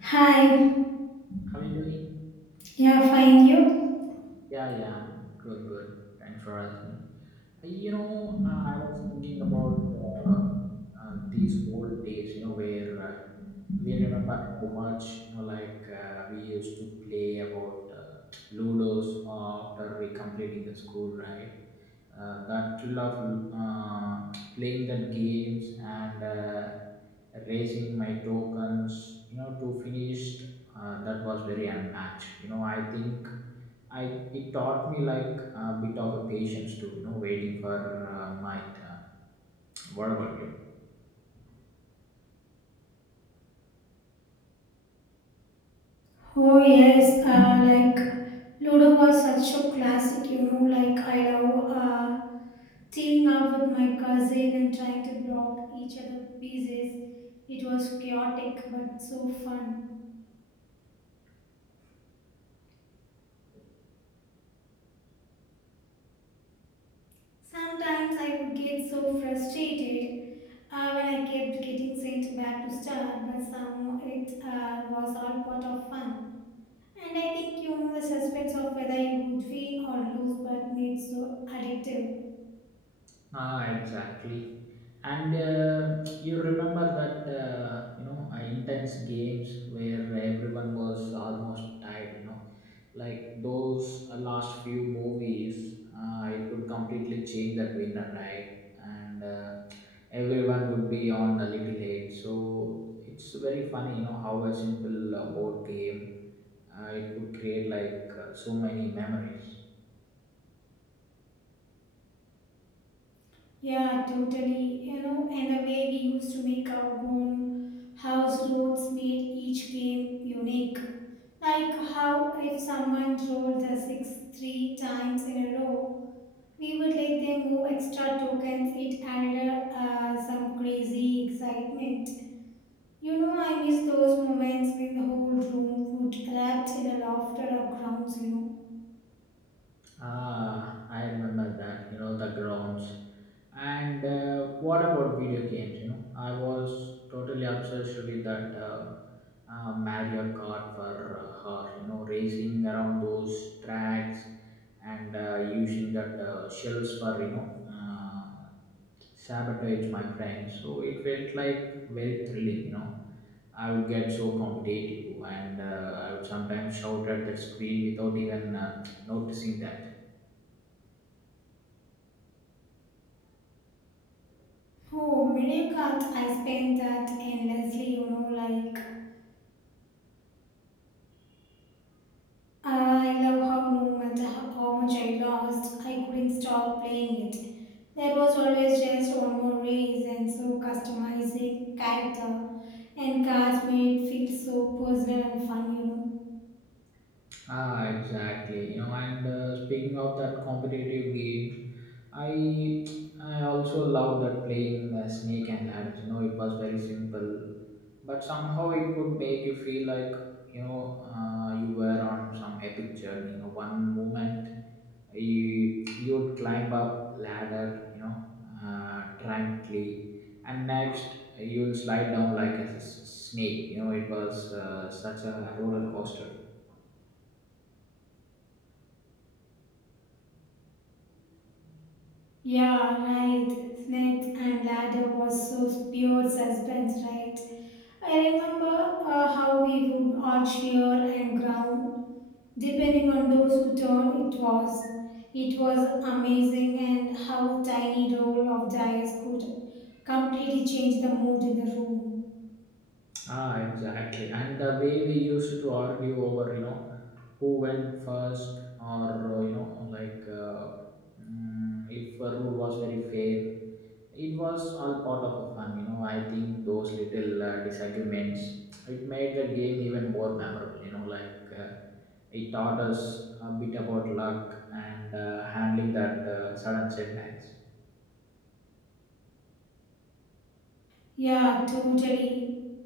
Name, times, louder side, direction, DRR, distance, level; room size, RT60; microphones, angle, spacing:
voice 1, 0.0-0.7 1.3-1.7 2.8-3.7 8.3-8.7 9.4-10.5 11.1-11.5 13.4-14.1 46.2-48.0 48.6-52.1 52.9-56.8 57.5-58.8 59.1-59.7 67.5-70.1 70.7-76.2 77.0-82.1 113.6-117.4 118.0-120.6 121.4-124.0 124.4-125.8 126.6-132.0 133.0-138.4 174.9-178.6 182.6-187.3 187.9-192.4 193.0-196.0 232.4-233.5 233.9-237.3 238.0-241.8 242.6-244.7 245.3-249.5 250.1-252.1 281.2-282.4, equal, 55° left, -4 dB, 1.3 m, -26 dB
voice 2, 1.5-2.1 4.5-5.9 6.2-7.0 7.6-10.4 10.9-13.2 13.8-21.5 22.1-26.7 27.3-30.5 30.7-33.4 33.9-39.0 39.8-40.5 63.5-63.6 67.7-67.9 83.3-84.5 85.0-92.4 92.6-98.5 98.8-102.7 103.1-106.1 106.7-109.6 116.8-116.9 140.0-142.9 143.5-148.9 149.5-154.2 154.8-158.5 159.2-162.9 163.5-169.9 197.3-207.5 208.0-210.2 210.5-214.4 215.1-220.0 220.4-226.3 231.6-231.9 253.1-260.8 261.2-263.5 264.1-271.8 272.3-274.4 274.7-277.5, equal, 10° right, -1 dB, 0.4 m, -33 dB
4.5 x 2.9 x 3.4 m, 1.2 s
head